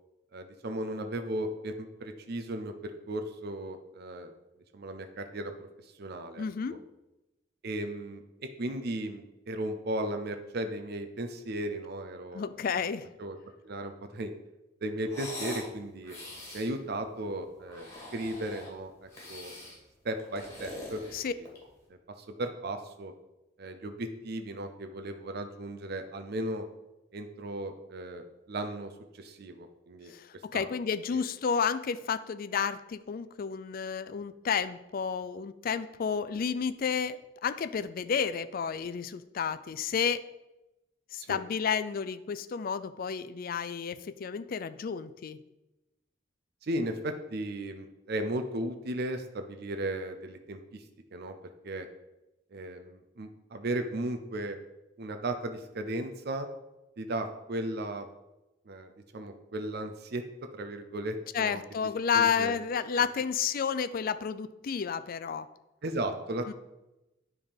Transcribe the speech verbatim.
ehm, diciamo non avevo ben preciso il mio percorso, ehm, diciamo la mia carriera professionale, Mh-mh. ecco. Ehm, e quindi ero un po' alla mercé dei miei pensieri, no, ero mi Okay. facevo trascinare un po' dai dai miei pensieri e quindi mi ha aiutato, ehm, scrivere, no, ecco, step by step, Sì. ehm, passo per passo, ehm, gli obiettivi, no, che volevo raggiungere almeno entro, ehm, l'anno successivo, quindi Okay, quest'anno, quindi è e giusto anche il fatto di darti comunque un un tempo un tempo limite, anche per vedere poi i risultati. Se sì. stabilendoli in questo modo poi li hai effettivamente raggiunti. Sì, in effetti, mhmm, è molto utile stabilire delle tempistiche, no, perché, ehm, mhmm, avere comunque una data di scadenza ti dà quella ehm, diciamo quell'ansietta, tra virgolette, no, che ti Certo, la spinge la la tensione quella produttiva però. esatto, la Mh.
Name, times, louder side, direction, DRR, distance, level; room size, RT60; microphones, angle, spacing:
voice 1, 0.3-4.3 4.7-6.8 7.6-12.5 13.2-13.4 13.6-14.3 14.8-16.2 16.5-17.9 18.1-18.9 19.3-19.7 20.0-21.5 21.9-23.1 23.6-26.7 27.1-30.1 30.5-30.7 31.1-31.2 41.2-41.4 46.6-50.8 51.1-51.4 51.6-51.9 52.5-54.6 55.0-56.5 57.0-58.1 58.7-60.2 60.5-61.6 62.1-62.5 65.8-66.5, right 1 dB, 55° right, 6 dB, 0.6 m, -36 dB
voice 2, 6.4-6.8 12.3-13.1 21.1-21.3 30.1-40.2 41.1-45.4 61.3-65.5 66.5-66.6, left 6 dB, 50° left, 14 dB, 0.4 m, -31 dB
sound 1, 15.1-15.7 16.0-16.7 17.6-18.7 19.1-19.8 20.2-21.7, left 2 dB, 15° left, 2.1 m, -43 dB
9.5 x 3.6 x 5.0 m, 0.97 s
head